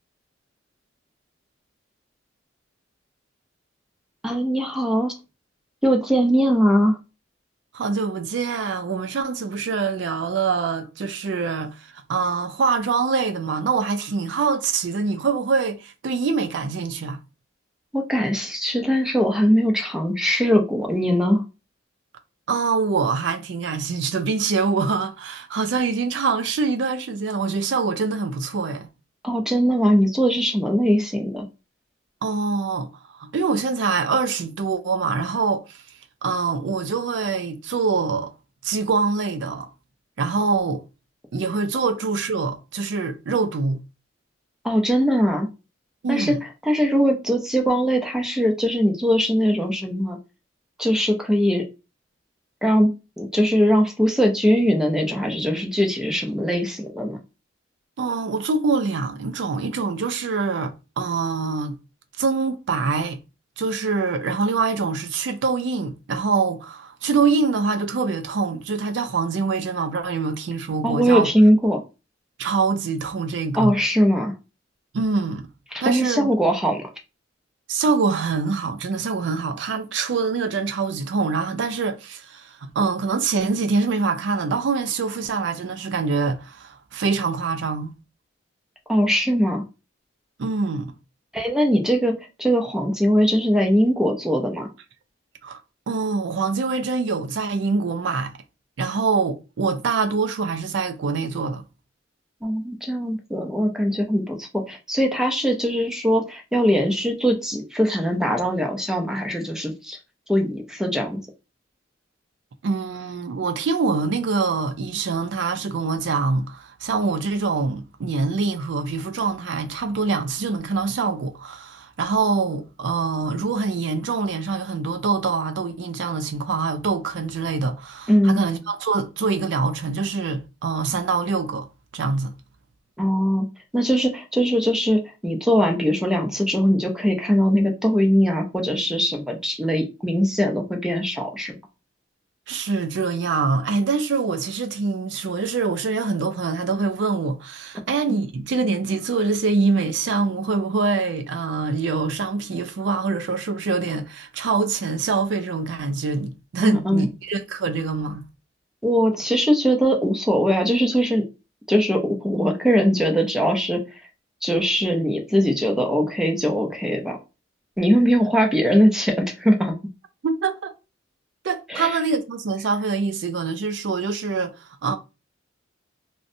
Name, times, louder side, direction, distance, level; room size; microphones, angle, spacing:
voice 1, 4.2-5.1 5.8-7.0 17.9-21.4 29.2-31.5 44.6-45.5 46.1-46.4 46.7-50.2 50.8-51.6 52.6-52.9 53.2-57.2 70.8-71.8 73.5-74.3 75.7-76.9 88.9-89.6 91.3-94.7 102.4-110.0 110.3-111.2 128.1-128.4 133.0-133.5 133.7-141.5 156.6-157.1 158.8-161.2 161.7-163.8 164.4-167.2 167.8-169.7 171.7-172.0, equal, 5° right, 0.5 m, -21 dB
voice 2, 7.7-17.2 22.5-28.9 32.2-32.9 33.2-35.8 36.2-38.3 38.6-39.7 40.2-40.8 41.3-43.8 46.0-46.4 58.0-61.8 62.2-63.2 63.6-71.3 72.4-73.8 74.9-75.5 75.8-76.3 77.7-87.9 90.4-90.9 95.4-95.6 95.9-98.3 98.8-101.6 112.6-131.7 131.9-132.3 142.5-158.2 170.2-170.7 171.4-174.5 174.8-175.0, right 4 dB, 65° right, 0.4 m, -24 dB
2.6 x 2.1 x 2.5 m
head